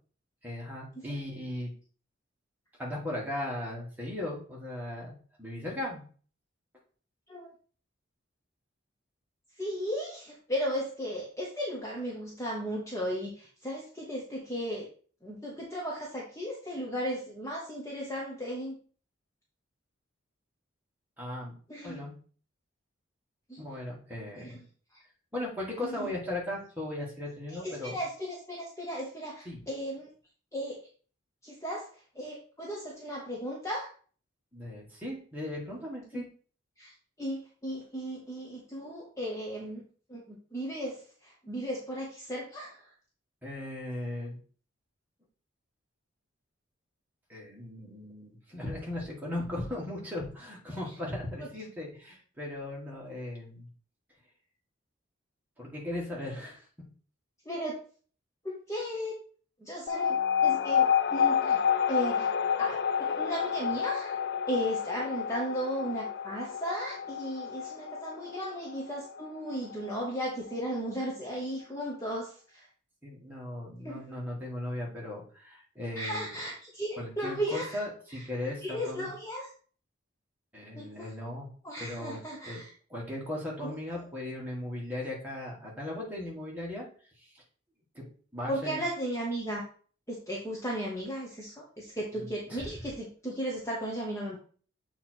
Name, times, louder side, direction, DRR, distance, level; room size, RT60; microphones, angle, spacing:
voice 1, 0.4-1.7 2.8-6.0 21.2-21.6 21.8-22.1 23.6-24.6 25.3-28.0 29.5-29.6 34.5-36.3 43.4-44.4 47.3-53.7 55.6-56.7 73.0-76.4 77.0-79.1 80.5-81.5 81.8-82.2 82.5-82.6 82.9-86.9 87.2-87.4 88.0-88.1 88.3-88.8 92.2-92.7, left 1 dB, 10° right, -4 dB, 1.7 m, -37 dB
voice 2, 9.5-14.9 15.2-18.8 21.7-22.0 23.5-23.6 24.4-24.6 24.9-25.0 25.8-26.1 27.5-30.1 30.5-30.8 31.4-33.9 36.1-36.2 36.8-36.9 37.2-39.8 40.1-42.9 57.4-57.8 58.4-59.2 59.6-61.6 61.9-62.3 62.6-64.2 64.5-72.7 73.8-74.0 75.9-77.8 78.1-79.5 80.7-81.1 81.6-82.7 83.6-83.7 88.5-89.6 90.1-94.4, equal, 15° left, -3 dB, 0.9 m, -35 dB
sound 1, 59.9-70.8, left 8 dB, 50° left, 0.3 m, -29 dB
7.1 x 3.0 x 4.5 m, 0.43 s
head